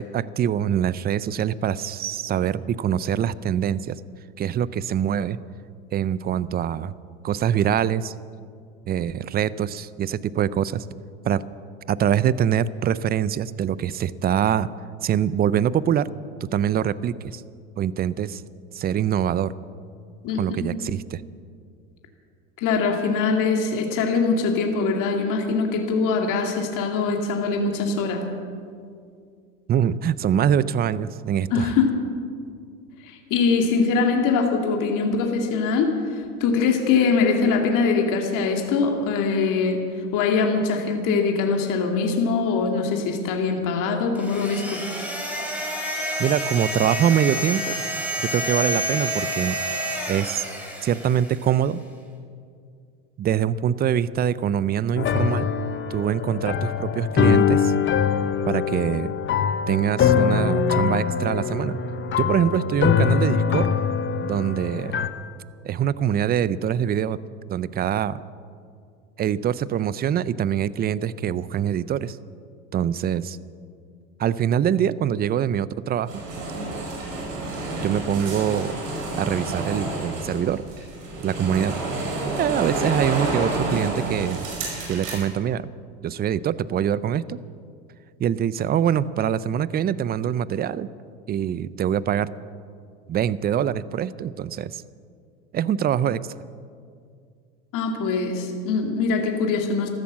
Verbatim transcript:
activo en las redes sociales para saber y conocer las tendencias, qué es lo que se mueve en cuanto a cosas virales, eh, retos y ese tipo de cosas, para a través de tener referencias de lo que se está siendo, volviendo popular, tú también lo repliques o intentes ser innovador con lo que ya existe. Claro, al final es echarle mucho tiempo, ¿verdad? Yo imagino que tú habrás estado echándole muchas horas. Son más de ocho años en esto. Y sinceramente, bajo tu opinión profesional, ¿tú crees que merece la pena dedicarse a esto? Eh, ¿O haya mucha gente dedicándose a lo mismo? ¿O no sé si está bien pagado? ¿Cómo lo ves tú? Mira, como trabajo a medio tiempo, yo creo que vale la pena porque es ciertamente cómodo desde un punto de vista de economía no informal, tú encontrar tus propios clientes para que tengas una chamba extra a la semana. Yo, por ejemplo, estoy en un canal de Discord donde es una comunidad de editores de video donde cada editor se promociona y también hay clientes que buscan editores. Entonces, al final del día, cuando llego de mi otro trabajo, yo me pongo a revisar el, el servidor, la comunidad. A veces hay uno que otro cliente que yo le comento, mira, yo soy editor, ¿te puedo ayudar con esto? Y él te dice, oh, bueno, para la semana que viene te mando el material y te voy a pagar veinte dólares por esto. Entonces, es un trabajo extra. Ah, pues mira qué curioso. No,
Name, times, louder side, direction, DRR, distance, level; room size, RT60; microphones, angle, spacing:
voice 1, 0.0-4.0 4.4-5.4 5.9-6.9 7.2-8.1 8.9-10.8 11.2-11.4 11.9-14.7 15.0-16.1 16.4-17.4 17.8-18.4 18.7-19.5 20.4-21.2 29.7-31.7 46.2-47.8 48.2-49.6 50.1-50.5 50.8-51.8 53.2-55.5 55.9-57.7 58.5-59.1 59.7-61.8 62.2-63.8 64.2-65.1 65.6-67.2 67.5-68.2 69.2-72.2 72.7-73.4 74.2-76.1 77.8-78.8 79.2-80.6 81.2-81.7 82.4-84.5 84.9-85.7 86.0-87.4 88.2-90.9 91.3-92.3 93.1-94.8 95.5-96.2, right 9 dB, 25° right, 19 dB, 0.5 m, -24 dB
voice 2, 20.2-20.7 22.6-28.3 31.5-31.9 33.0-39.8 40.1-44.9 97.7-99.9, left 4 dB, 55° left, 3 dB, 2.4 m, -23 dB
sound 1, 44.1-51.5, equal, 5° right, 4.3 m, -29 dB
sound 2, 55.0-65.1, left 7 dB, 30° left, 0.9 m, -23 dB
sound 3, 76.1-85.2, right 2 dB, 85° right, 5.2 m, -29 dB
14.0 x 13.5 x 7.3 m, 2.3 s
hypercardioid pair, 90°, 38 cm